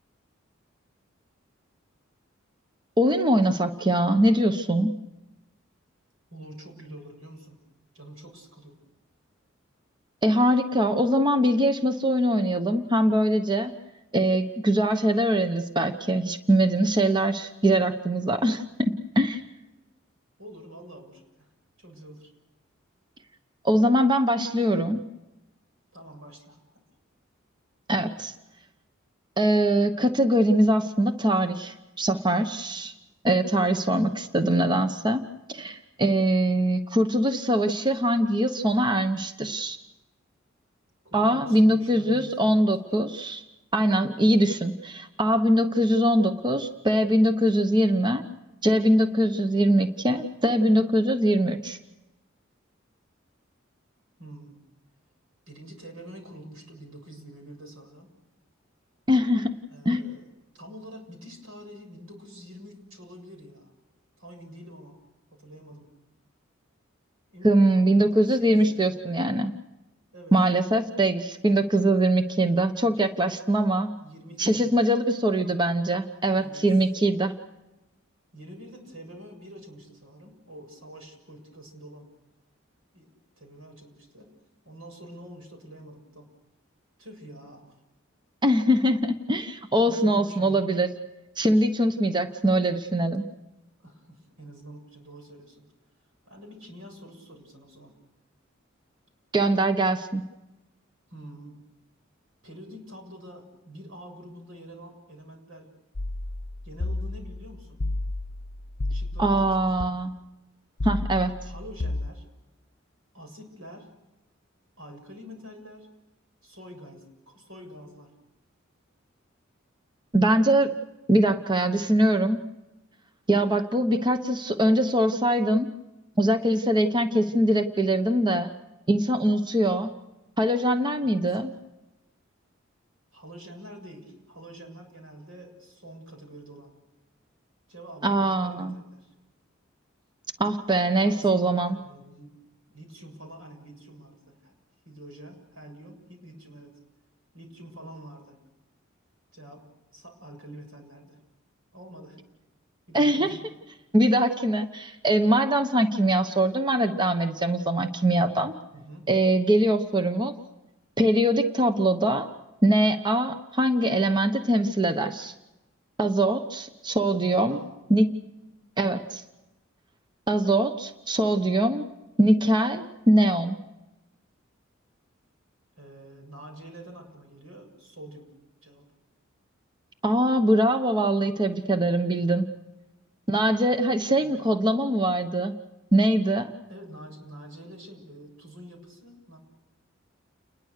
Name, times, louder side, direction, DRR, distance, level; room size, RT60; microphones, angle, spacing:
voice 1, 3.0-4.9 10.2-13.7 14.1-19.4 23.6-25.0 27.9-28.3 29.4-32.9 33.2-35.2 35.5-39.8 41.1-43.4 43.7-48.2 48.6-51.8 59.1-59.5 59.8-60.0 67.4-69.5 70.3-73.9 74.4-77.3 88.4-90.9 91.4-93.2 99.3-100.2 109.2-110.1 110.8-111.4 120.1-120.7 121.1-122.4 123.3-125.7 126.2-128.5 128.9-129.9 130.4-131.5 138.0-138.7 140.4-141.8 152.9-153.4 153.9-158.5 159.1-160.3 161.0-162.3 162.6-165.3 166.0-167.6 167.9-168.1 168.8-169.2 170.3-171.9 172.2-173.6 180.0-182.5 183.3-185.5 185.9-186.5, right 1 dB, 20° right, 7 dB, 1.0 m, -22 dB
voice 2, 6.3-7.6 7.9-8.8 20.4-21.5 21.8-22.3 25.9-26.8 41.0-42.7 54.2-54.6 55.5-58.1 59.7-60.2 60.5-63.7 64.2-65.0 65.3-65.9 67.3-67.5 67.9-68.9 70.1-70.4 74.0-74.8 76.4-76.7 78.3-82.1 82.9-83.1 83.4-84.3 84.7-86.3 87.0-87.7 89.8-90.6 93.8-95.6 96.3-97.9 101.1-101.6 102.4-105.7 106.6-107.8 108.9-110.0 111.4-112.2 113.1-113.9 114.8-115.9 116.4-118.1 127.3-127.6 131.0-131.4 133.1-136.7 137.7-139.1 140.9-142.4 142.7-144.5 144.9-146.7 147.3-148.4 149.3-149.6 149.9-151.2 151.7-152.2 152.9-153.4 158.7-159.1 167.1-167.8 175.7-178.3 178.6-178.8 182.2-182.4 184.2-184.5 186.7-189.4, right 1 dB, 90° right, 4 dB, 7.4 m, -46 dB
sound 1, 106.0-109.9 110.8-112.1, left 2 dB, 55° left, 0.8 m, -32 dB
30.0 x 21.0 x 6.7 m, 1.0 s
head